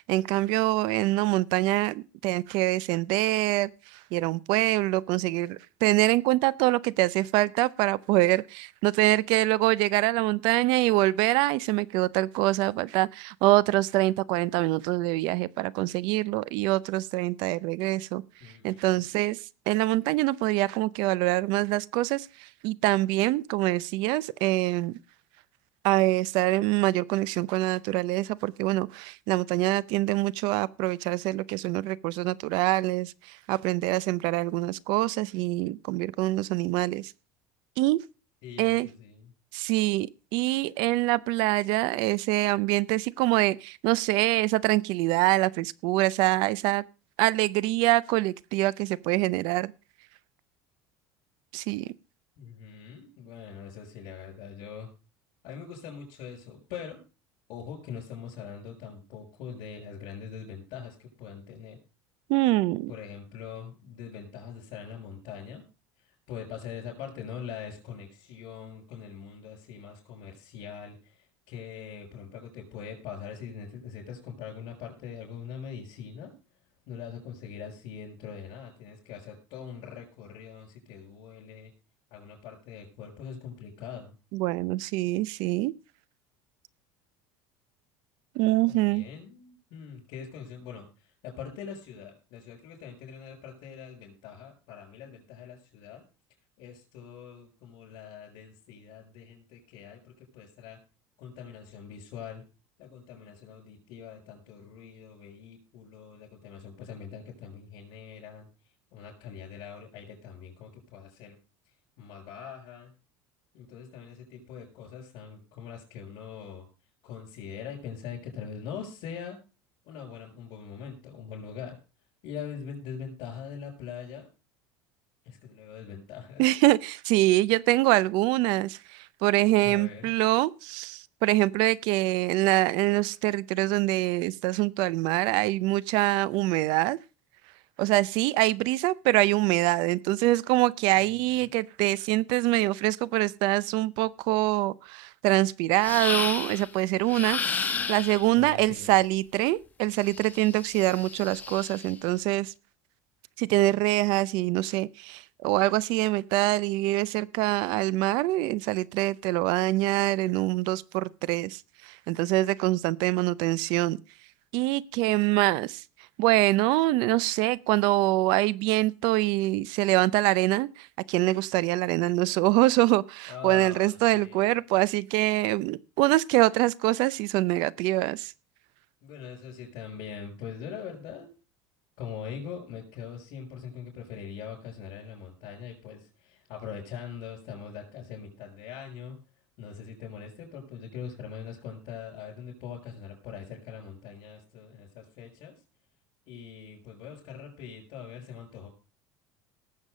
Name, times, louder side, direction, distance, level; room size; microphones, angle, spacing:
voice 1, 0.0-3.7 4.1-18.2 18.6-19.4 19.7-24.9 25.8-33.1 33.5-37.1 37.8-38.0 38.6-38.9 39.5-40.1 40.3-46.8 47.2-49.7 51.5-51.9 62.3-62.9 84.3-85.7 88.4-89.0 126.4-137.0 137.8-152.5 153.4-164.0 164.5-165.8 166.2-178.3, right 18 dB, 70° right, 0.6 m, -25 dB
voice 2, 18.4-19.1 38.4-39.3 52.4-54.9 55.4-57.0 57.5-61.8 62.9-65.6 66.0-76.3 76.9-81.7 82.1-84.1 88.7-96.0 96.6-100.8 101.2-102.4 102.8-108.5 108.9-111.4 112.0-112.9 113.5-116.7 117.0-119.4 119.9-121.8 122.2-124.3 125.2-126.4 129.6-130.1 140.9-141.6 148.3-148.9 173.3-174.5 179.0-181.3 182.0-189.2 189.6-195.5 196.3-198.7, left 7 dB, 65° left, 5.8 m, -42 dB
sound 1, 145.8-146.7 147.1-148.3 150.0-151.9, left 5 dB, 20° left, 1.1 m, -32 dB
18.0 x 7.3 x 5.0 m
cardioid pair, 140°, 9 cm